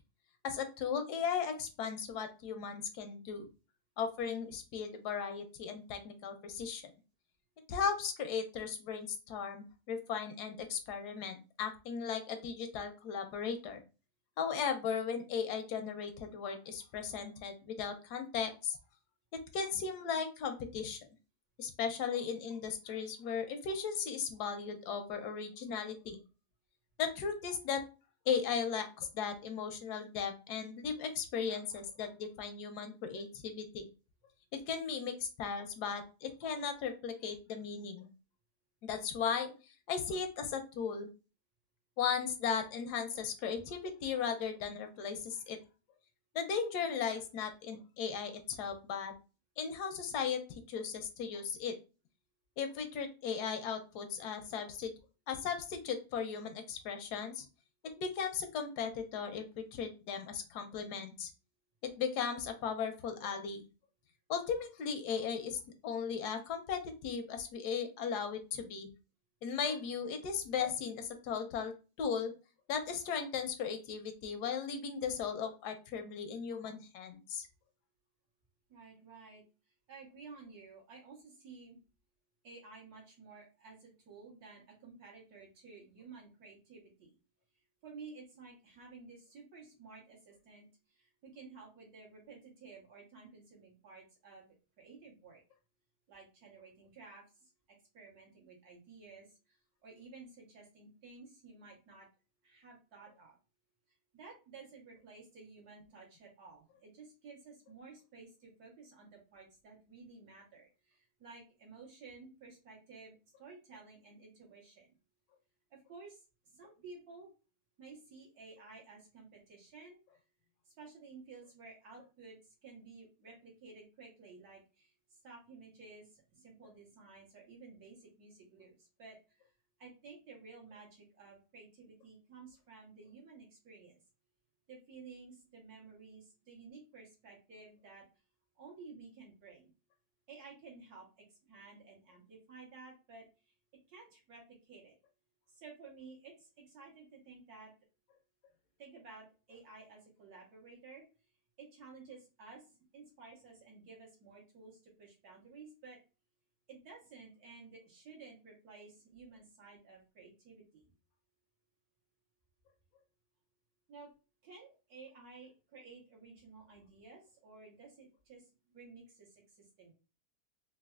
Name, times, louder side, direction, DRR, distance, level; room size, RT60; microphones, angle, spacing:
voice 1, 0.4-3.5 4.0-6.8 7.7-13.8 14.4-18.8 19.5-21.0 21.6-26.2 27.0-27.8 28.3-33.8 34.5-38.1 38.8-39.5 39.9-41.1 42.0-45.6 46.3-49.1 49.6-51.8 52.6-54.9 55.3-57.5 58.0-61.3 61.8-63.6 64.3-68.9 69.4-72.3 72.7-77.5, left 6 dB, 85° left, 7 dB, 1.2 m, -37 dB
voice 2, 78.7-79.4 79.9-81.8 82.4-87.1 87.8-90.7 91.2-95.4 96.1-97.2 97.9-99.3 99.8-102.1 102.4-103.3 104.1-110.7 111.2-114.8 115.9-116.1 116.6-117.3 117.8-120.0 120.8-122.4 122.6-124.6 125.2-126.0 126.4-128.7 129.0-129.2 129.8-133.9 134.7-138.0 138.6-139.7 140.3-141.1 141.5-143.2 143.9-144.4 144.7-144.9 145.6-146.3 146.7-147.7 148.8-151.0 151.6-152.6 152.9-154.7 155.0-156.0 156.7-160.6 163.9-164.1 164.4-168.4 168.7-169.3 169.8-169.9, right 4 dB, 70° right, -2 dB, 1.6 m, -53 dB
4.0 x 2.2 x 2.3 m, 0.31 s
omnidirectional pair, 1.7 m